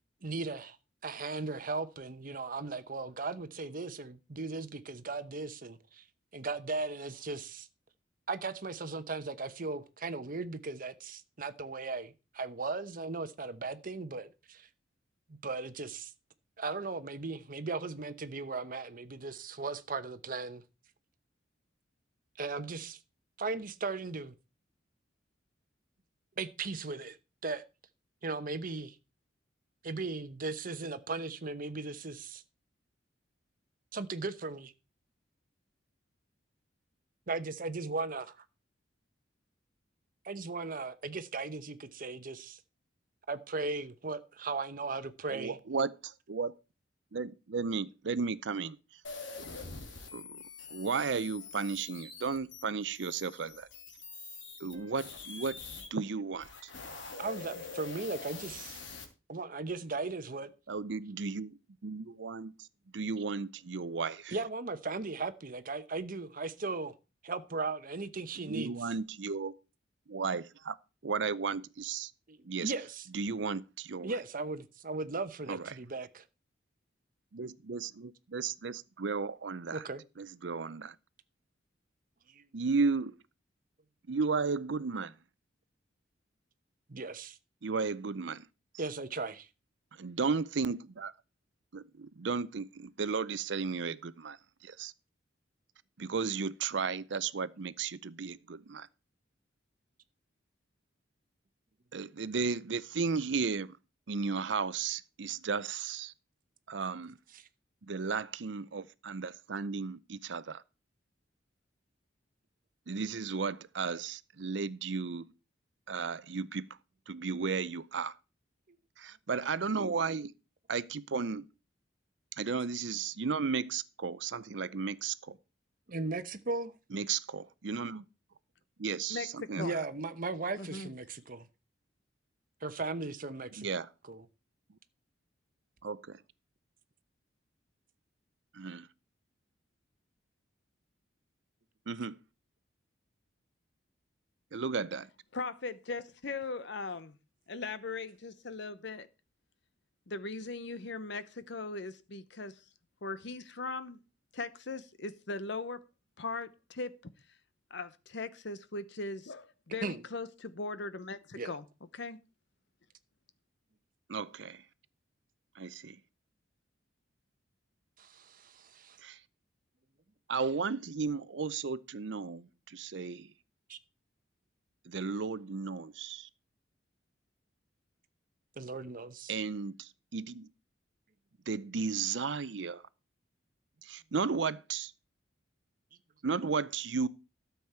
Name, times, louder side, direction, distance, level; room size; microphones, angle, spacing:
voice 1, 0.2-0.8 1.0-6.0 6.3-7.7 8.3-14.7 15.3-16.1 16.6-20.6 22.4-23.0 23.4-24.3 26.4-27.2 27.4-27.6 28.2-29.0 29.8-32.4 33.9-34.7 37.3-38.4 40.2-42.6 43.3-45.6 57.2-58.8 59.3-60.5 64.3-66.9 67.2-68.7 72.3-73.1 74.0-76.2 79.7-80.0 82.3-82.4 86.9-87.4 88.8-89.5 107.3-107.5 125.9-126.7 129.5-131.5 132.6-133.7 134.1-134.2 159.8-160.0 161.4-161.5 168.0-169.0 173.7-173.8 178.6-179.3, right 3 dB, 50° right, 1.0 m, -37 dB
voice 2, 45.3-46.5 47.1-49.0 50.1-50.4 50.7-53.7 54.6-55.6 55.9-56.7 60.7-62.5 62.9-64.3 68.4-69.6 70.1-70.8 71.0-72.1 72.5-72.7 73.1-74.1 75.5-75.8 77.3-79.8 80.2-81.0 82.5-83.2 84.1-85.1 87.6-88.5 89.9-91.1 91.7-94.9 96.0-98.9 101.9-103.8 104.1-106.1 106.7-107.2 107.9-110.6 112.9-115.3 115.9-116.7 117.1-118.1 119.0-120.3 120.7-121.4 122.3-125.4 126.9-128.0 128.8-129.7 133.6-133.9 135.8-136.2 138.5-138.9 141.9-142.2 144.5-145.1 164.1-164.6 165.6-166.0 169.0-169.2 170.3-173.3 174.9-176.3 179.3-180.5 181.5-182.8 183.8-184.9 186.2-187.1, right 5 dB, 70° right, 0.6 m, -34 dB
sound 1, 49.0-55.9 56.3-59.0, left 4 dB, 90° left, 2.7 m, -45 dB
voice 3, 129.1-129.8 130.6-130.9 145.3-147.2 147.5-149.1 150.1-152.5 153.0-154.0 154.3-155.8 156.2-156.9 157.7-161.6 161.9-162.2, left 3 dB, 65° left, 0.9 m, -39 dB
13.0 x 7.1 x 4.5 m
head